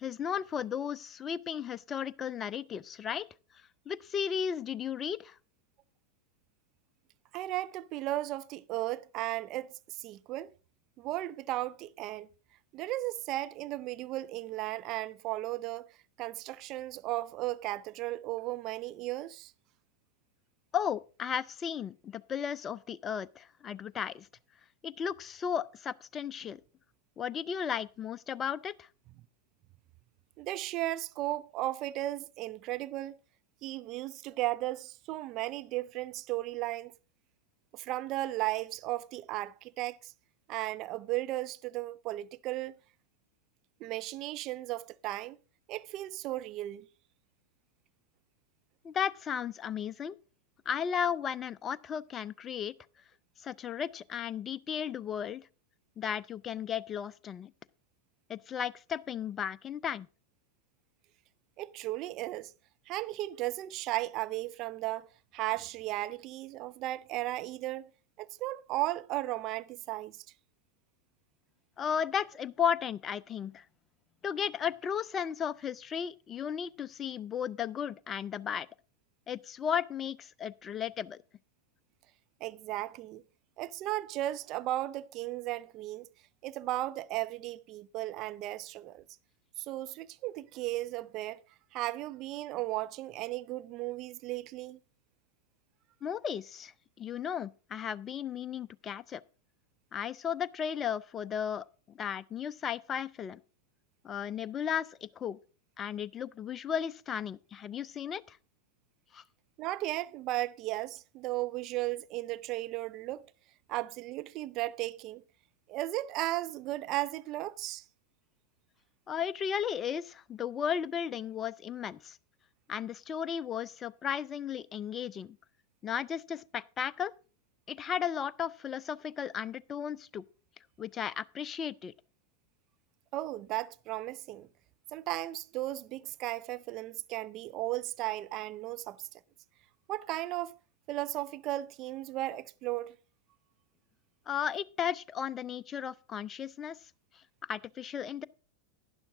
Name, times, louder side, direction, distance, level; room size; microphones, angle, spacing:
voice 1, 0.0-3.3 3.9-5.4 20.7-24.3 24.8-26.6 27.2-28.9 48.8-50.2 50.7-52.7 53.4-55.4 56.0-57.5 58.3-60.1 71.8-73.6 74.2-78.7 79.3-81.2 96.0-96.7 97.0-99.2 99.9-103.4 104.0-105.4 105.8-108.4 109.1-109.2 119.1-122.2 122.7-125.4 125.8-127.1 127.7-130.2 130.8-131.9 144.3-146.8 147.5-148.2, left 8 dB, 25° left, 0.4 m, -35 dB
voice 2, 7.3-10.5 11.0-12.3 12.7-15.9 16.2-19.5 30.4-33.2 33.6-36.9 37.7-40.1 40.5-42.8 43.8-45.4 45.7-46.9 61.6-62.5 62.9-65.1 65.3-67.9 68.2-70.2 82.4-83.2 83.6-86.1 86.4-89.0 89.6-91.4 91.7-94.8 109.6-113.3 113.7-115.2 115.7-117.8 133.1-134.5 134.9-139.1 139.9-140.6 140.9-143.0, right 16 dB, 40° right, 0.4 m, -35 dB
11.5 x 10.0 x 3.7 m
figure-of-eight pair, 90°, 0 cm